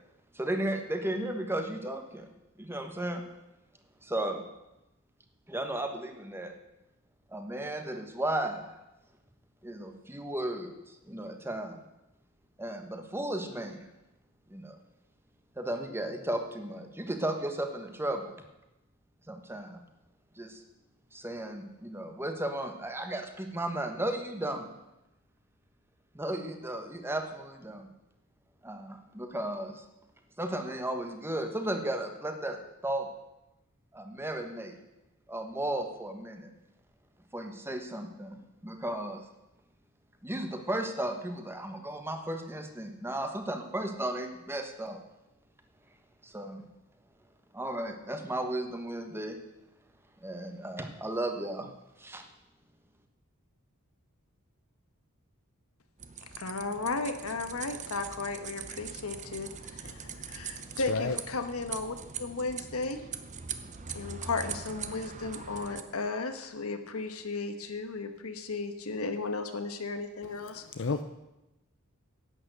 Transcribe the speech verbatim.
So they can't, they can't hear because you talking. You know what I'm saying? So, y'all know I believe in that. A man that is wise is a few words, you know, at times. And, but a foolish man, you know, sometimes he got, he talk too much. You can talk yourself into trouble sometimes. Just saying, you know, what's up on, I, I got to speak my mind. No, you don't. No, you don't. You absolutely don't. Uh, because sometimes it ain't always good. Sometimes you got to let that thought uh, marinate or more for a minute before you say something. Because usually the first thought, people are like, I'm going to go with my first instinct. Nah, sometimes the first thought ain't the best thought. So, all right, that's my Wisdom Wednesday. And uh, I love y'all. All right, all right, Doc White, we appreciate you. Thank right. you for coming in on Wisdom Wednesday and imparting some wisdom on us. We appreciate you. We appreciate you. Anyone else want to share anything else? No.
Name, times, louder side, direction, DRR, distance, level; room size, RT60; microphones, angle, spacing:
voice 1, 0.3-2.3 2.6-3.2 4.0-4.4 5.5-6.5 7.3-8.7 9.6-11.8 12.6-13.9 14.5-14.8 15.6-18.3 19.3-19.8 20.3-20.6 21.1-24.7 26.1-27.9 28.6-29.8 30.4-33.1 33.9-34.8 35.3-36.5 37.3-39.2 40.2-45.0 46.2-46.6 47.5-49.4 50.2-51.7 52.0-52.2, right 1 dB, 10° right, 6 dB, 1.2 m, -35 dB
sound 1, 56.0-65.8, right 6 dB, 35° right, 0.8 m, -42 dB
voice 2, 56.4-63.0 63.9-70.6, left 3 dB, 80° left, 8 dB, 1.3 m, -35 dB
voice 3, 60.9-61.2 70.8-71.0, left 4 dB, 60° left, 9 dB, 0.6 m, -29 dB
11.0 x 8.8 x 7.9 m, 0.95 s
head